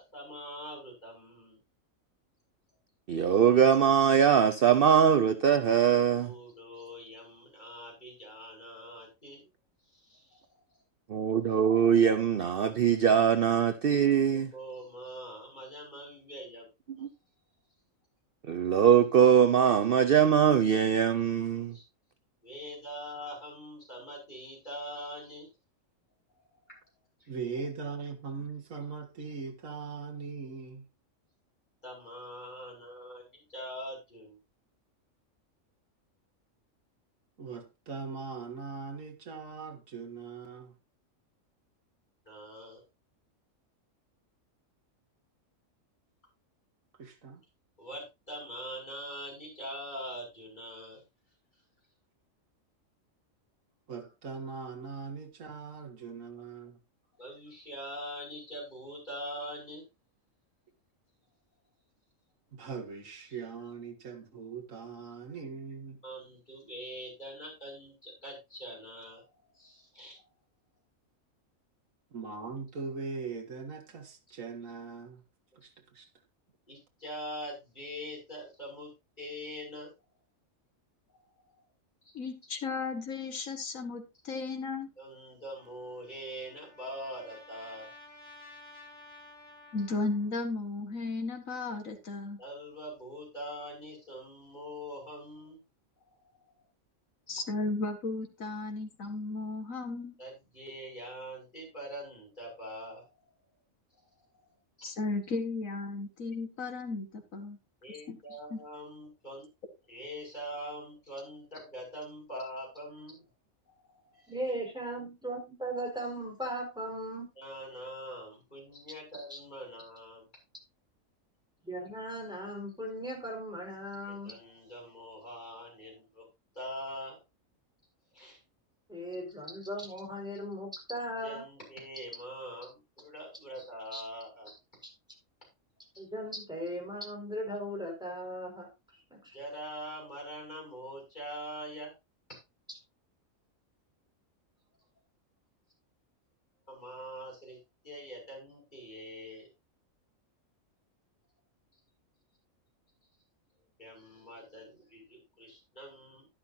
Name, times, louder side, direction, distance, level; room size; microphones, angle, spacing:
voice 1, 0.0-1.6 6.2-9.5 9.9-10.5 14.3-16.7 17.0-17.1 21.7-21.8 22.4-25.5 27.2-27.3 31.8-34.4 42.3-42.8 47.8-51.0 57.2-59.9 66.0-70.2 76.0-76.1 76.7-78.9 79.2-79.9 81.5-81.7 82.0-82.1 83.4-83.6 85.0-87.9 92.4-95.6 96.1-96.6 97.3-97.4 100.2-103.3 103.9-104.9 107.8-109.5 109.9-113.3 113.7-114.3 117.4-120.3 124.1-126.2 126.5-127.2 128.1-128.4 131.2-134.5 139.3-141.9 146.7-147.6 147.8-149.5 153.8-156.3, equal, 35° left, 7.0 m, -43 dB
voice 2, 3.1-6.3 11.1-14.5 17.0-17.1 18.4-21.7, right 8 dB, 50° right, 0.8 m, -22 dB
voice 3, 27.3-30.8 37.4-40.7 47.0-47.4 53.9-56.8 62.5-66.0 72.1-75.2 75.6-75.7 75.9-76.0, right 5 dB, 75° right, 2.2 m, -40 dB
voice 4, 82.1-84.9 89.7-92.4 97.3-100.1 104.8-107.6 108.1-108.2 108.5-108.6, left 3 dB, 80° left, 2.2 m, -35 dB
Trumpet, 85.6-90.4, left 2 dB, 30° right, 4.1 m, -53 dB
voice 5, 114.3-117.3 119.3-119.4 121.6-124.4 128.9-131.4 133.9-134.0 136.0-138.7 139.1-139.3, equal, 5° right, 4.9 m, -38 dB
11.5 x 11.5 x 2.7 m
omnidirectional pair, 1.4 m